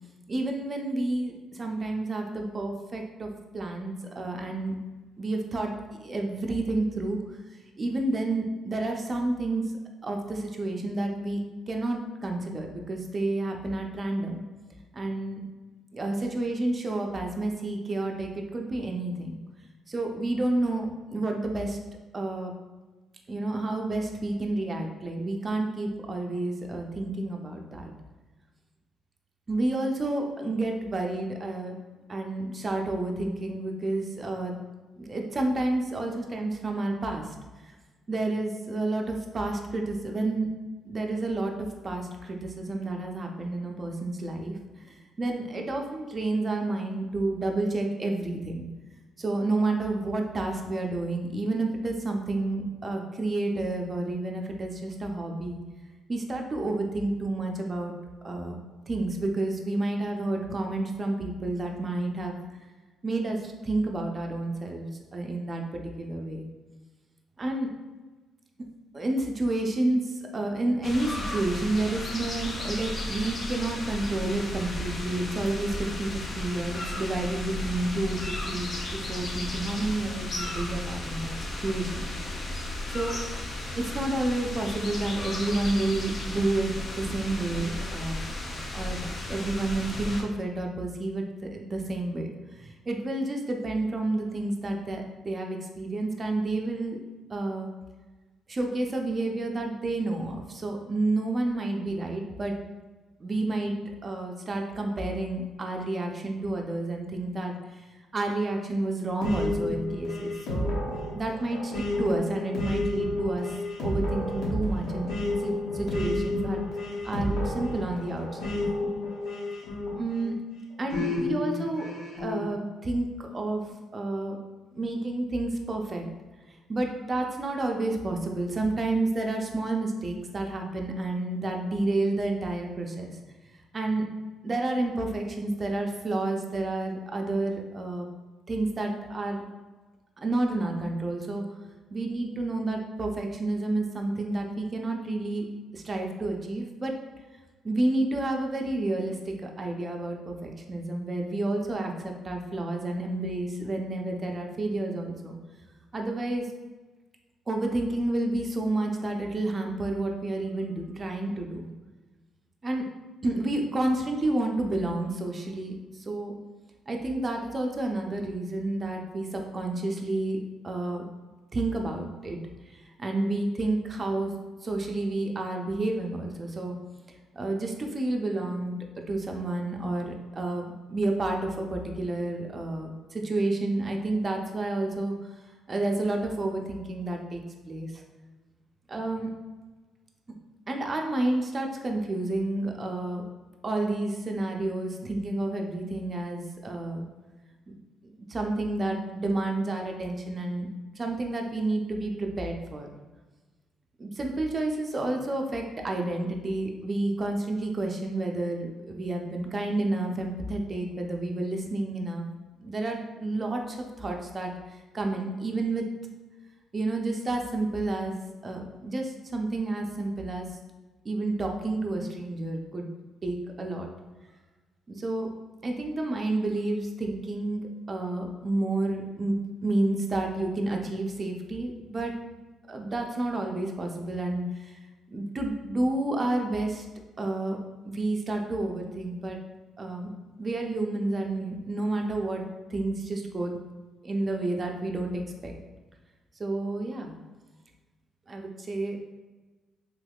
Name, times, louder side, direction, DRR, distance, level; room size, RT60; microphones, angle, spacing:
voice 1, 0.3-4.8 5.2-7.4 7.8-9.7 10.0-11.4 11.7-14.3 14.9-15.4 15.9-19.4 19.9-21.8 22.1-22.5 23.3-27.9 29.5-31.8 32.1-34.6 35.0-37.3 37.6-37.7 38.1-40.5 40.9-48.7 49.2-55.6 56.1-57.9 58.2-58.6 58.9-62.4 63.0-66.5 67.4-67.7 68.9-82.1 82.9-83.2 83.7-88.3 88.7-92.3 92.6-97.0 97.3-97.7 98.5-102.5 103.2-103.7 104.0-107.9 108.1-110.7 111.1-113.5 113.8-115.1 115.4-116.6 117.0-118.7 119.9-120.4 120.8-123.6 123.9-124.4 124.7-126.1 126.7-133.1 133.7-134.1 134.4-138.1 138.5-139.5 140.2-141.4 141.9-145.5 145.7-147.0 147.6-155.4 155.9-156.5 157.5-161.7 162.6-162.9 163.2-166.3 166.9-170.4 170.6-171.0 171.5-172.4 172.7-174.3 174.6-176.8 177.3-178.8 179.1-185.1 185.7-188.0 188.9-189.3 190.7-193.2 193.6-197.1 198.0-200.7 201.0-202.9 204.0-212.3 212.6-215.9 216.7-218.2 218.4-220.5 221.0-222.9 223.2-223.9 224.9-225.3 225.6-232.1 232.7-234.8 235.1-236.8 237.2-237.6 237.8-239.4 239.8-240.1 240.4-242.4 242.7-243.6 244.0-245.6 246.4-247.2 248.3-249.0, right 2 dB, 35° right, 2 dB, 0.5 m, -30 dB
sound 1, 70.8-90.2, left 1 dB, 40° left, 0.5 m, -34 dB
sound 2, 109.2-120.3 120.9-122.4, left 2 dB, 85° left, 0.8 m, -31 dB
3.4 x 3.0 x 2.3 m, 1.3 s
cardioid pair, 90°, 0 cm